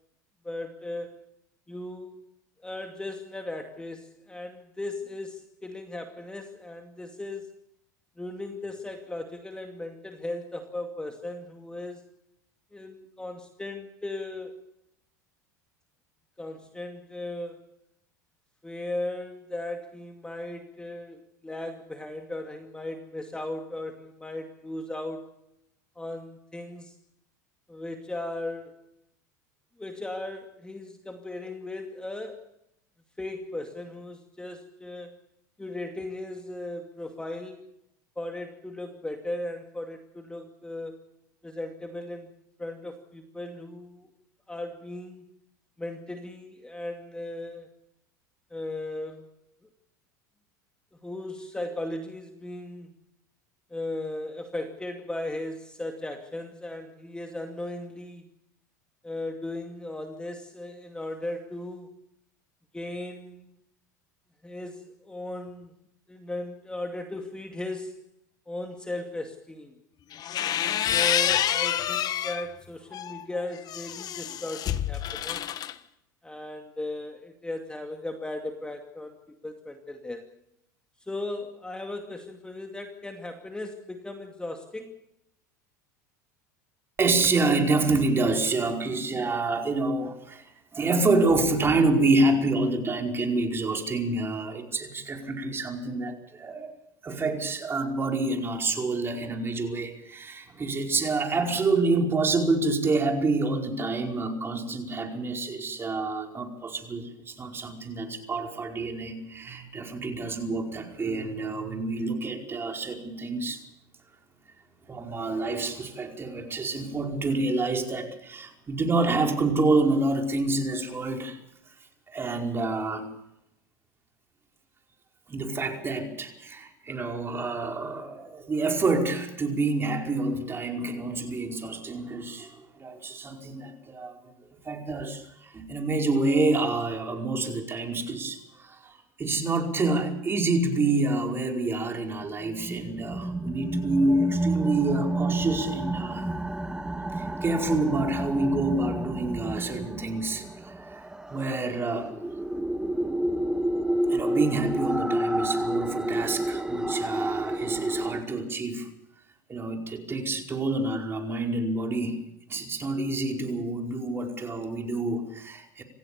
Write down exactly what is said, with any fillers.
but uh, you are just in a rat race, and this is killing happiness, and this is ruining the psychological and mental health of a person who is in constant uh, constant uh, fear that he might uh, lag behind, or he might miss out, or he might lose out on things which are which are he's comparing with a fake person who's just uh, curating his uh, profile for it to look better and for it to look uh, presentable in front of people who are being mentally and uh, uh, whose psychology is being uh, affected by his such actions, and he is unknowingly uh, doing all this uh, in order to gain his own, in order to feed his own self-esteem. So I think that social media is really distorting happiness, and uh, it is having a bad impact on people's mental health. So I have a question for you: that can happiness become exhausting? Yes, yeah, it definitely does. Because uh, you know, the effort of trying to be happy all the time can be exhausting. Uh, it's it's definitely something that uh, affects our body and our soul in a major way. Because it's uh, absolutely impossible to stay happy all the time. Uh, constant happiness is uh, not possible. It's not something that's part of our D N A. Definitely doesn't work that way. And uh, when we look at uh, certain things from our life's perspective, it is important to realize that we do not have control on a lot of things in this world, and uh, the fact that you know uh, the effort to being happy all the time can also be exhausting because you know, it's something that uh, will affect us in a major way uh, most of the times because it's not uh, easy to be uh, where we are in our lives, and uh, we need to be extremely uh, cautious and uh, careful about how we go about doing uh, certain things where uh, you know being happy all the time is more of a task which uh, is, is hard to achieve. You know it, it takes a toll on our uh, mind and body. It's, it's not easy to do what uh, we do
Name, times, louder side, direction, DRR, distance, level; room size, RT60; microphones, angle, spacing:
voice 1, 0.4-1.2 1.7-2.2 2.6-7.5 8.2-12.0 12.7-14.5 16.4-17.7 18.6-25.3 26.0-26.9 27.7-28.9 29.8-32.5 33.2-35.2 35.6-37.7 38.2-41.0 41.4-42.3 42.6-44.1 44.5-45.3 45.8-47.8 48.5-49.3 49.6-49.7 51.0-52.9 53.7-58.3 59.0-61.9 62.7-63.5 64.4-65.7 66.1-68.0 68.5-69.8 70.8-75.5 76.2-80.3 81.0-85.0, left 2 dB, 10° left, 4 dB, 2.4 m, -37 dB
sound 1, 70.1-72.4 72.9-75.7, left 10 dB, 40° left, 1.4 m, -28 dB
voice 2, 87.0-96.7 97.0-113.6 114.9-121.4 122.1-123.1 125.3-134.2 134.6-146.3 147.1-151.0 151.3-152.1 154.1-158.9 159.5-162.2 162.5-165.8, right 2 dB, 25° right, 2 dB, 5.0 m, -27 dB
sound 2, 142.4-158.2, right 1 dB, 5° right, 1.2 m, -30 dB
27.5 x 15.0 x 7.0 m, 0.80 s
hypercardioid pair, 80°, 10 cm